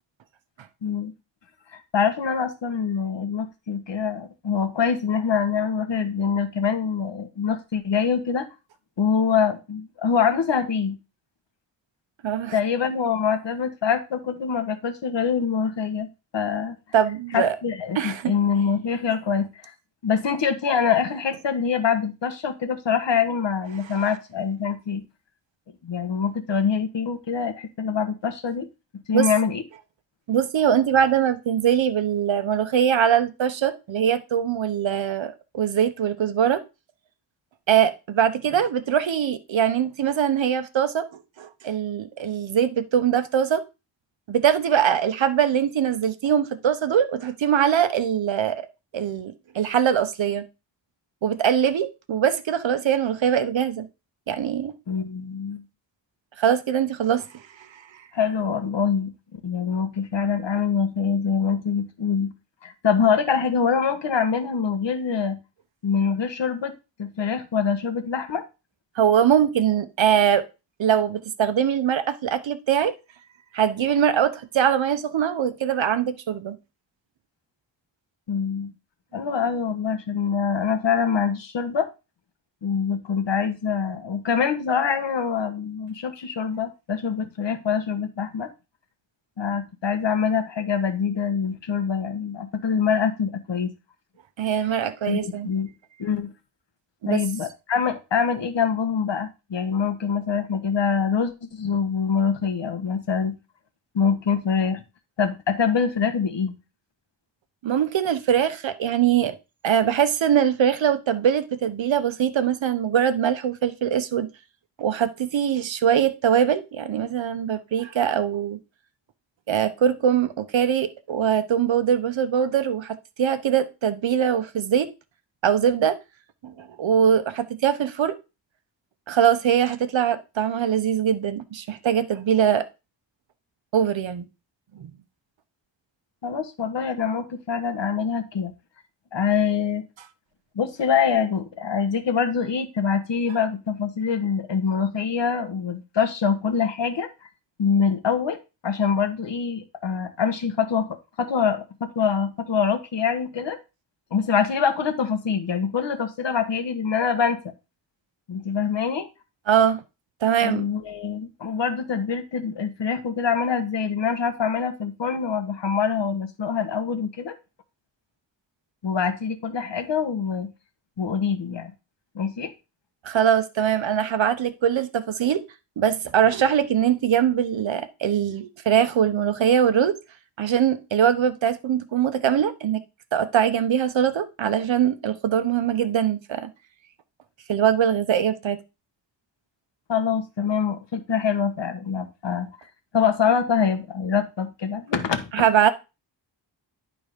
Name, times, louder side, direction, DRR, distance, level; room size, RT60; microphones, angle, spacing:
voice 1, 0.8-1.1 1.9-8.5 9.0-11.0 12.5-16.1 16.3-16.7 17.3-19.5 20.0-25.0 25.8-28.7 28.9-29.6 54.9-55.6 58.1-62.3 62.6-65.4 65.8-66.7 67.0-68.4 78.3-78.7 79.1-81.9 82.6-88.5 89.4-93.7 95.0-95.7 96.0-96.3 97.1-103.3 103.9-104.8 105.2-106.5 136.2-138.5 139.1-139.8 140.5-147.1 147.6-153.6 154.1-157.4 158.3-159.1 160.4-167.3 168.8-170.5 171.0-171.7 172.1-172.5 189.9-192.5 192.9-195.3, left 6 dB, 70° left, 8 dB, 1.3 m, -24 dB
voice 2, 12.2-12.6 16.9-17.5 18.0-18.3 29.1-29.3 30.3-36.6 37.7-41.1 41.4-43.6 44.3-48.7 48.9-50.4 51.2-53.9 54.3-54.7 56.4-57.4 69.0-70.4 70.8-72.9 73.5-76.6 94.4-95.5 97.0-97.2 107.6-109.3 109.6-114.3 114.8-118.6 119.5-124.9 125.4-126.0 126.4-128.1 129.1-132.7 133.7-134.2 134.8-134.9 159.5-159.8 160.2-160.7 173.0-175.4 175.8-180.0 180.4-182.8 183.1-186.5 187.5-188.6 195.3-195.7, right 9 dB, 90° right, 11 dB, 0.9 m, -22 dB
11.0 x 3.8 x 5.1 m, 0.28 s
wide cardioid pair, 95°, 44 cm